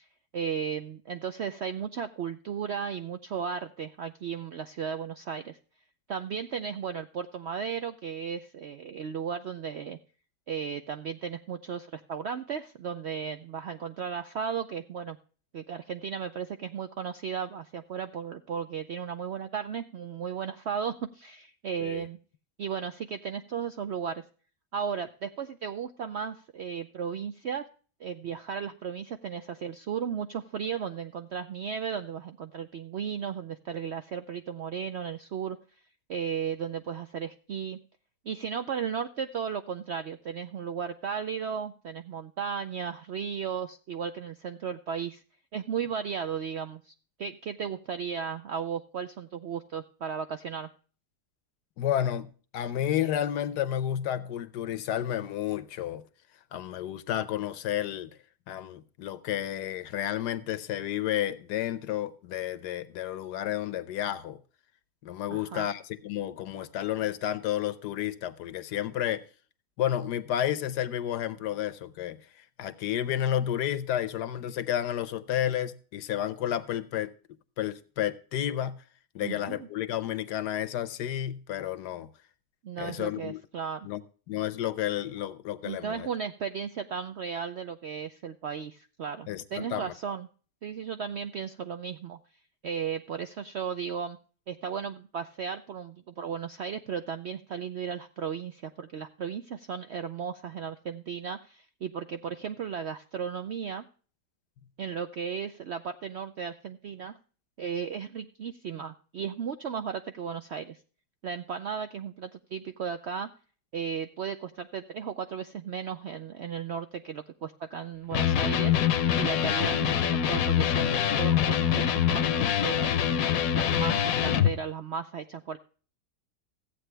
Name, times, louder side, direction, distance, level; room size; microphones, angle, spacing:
voice 1, 0.3-5.6 6.1-10.0 10.5-15.2 15.5-22.2 22.6-24.2 24.7-27.6 28.0-35.6 36.1-37.8 38.2-45.2 45.5-46.9 47.2-50.7 65.3-65.7 79.2-79.7 82.6-83.9 85.6-90.3 90.6-92.2 92.6-94.2 94.5-103.8 104.8-107.2 107.6-110.8 111.2-113.3 113.7-118.7 119.2-123.0 123.5-125.6, right 7 dB, 70° right, 0.6 m, -35 dB
voice 2, 51.8-56.0 56.5-58.2 58.5-64.4 65.0-69.2 69.8-72.2 72.6-77.1 77.6-78.7 79.1-82.1 82.8-83.4 83.8-84.0 84.3-86.1 89.3-89.9, left 11 dB, 85° left, 1.3 m, -31 dB
Electric guitar, 118.1-124.5, left 9 dB, 65° left, 1.1 m, -25 dB
14.5 x 8.5 x 3.3 m
omnidirectional pair, 1.7 m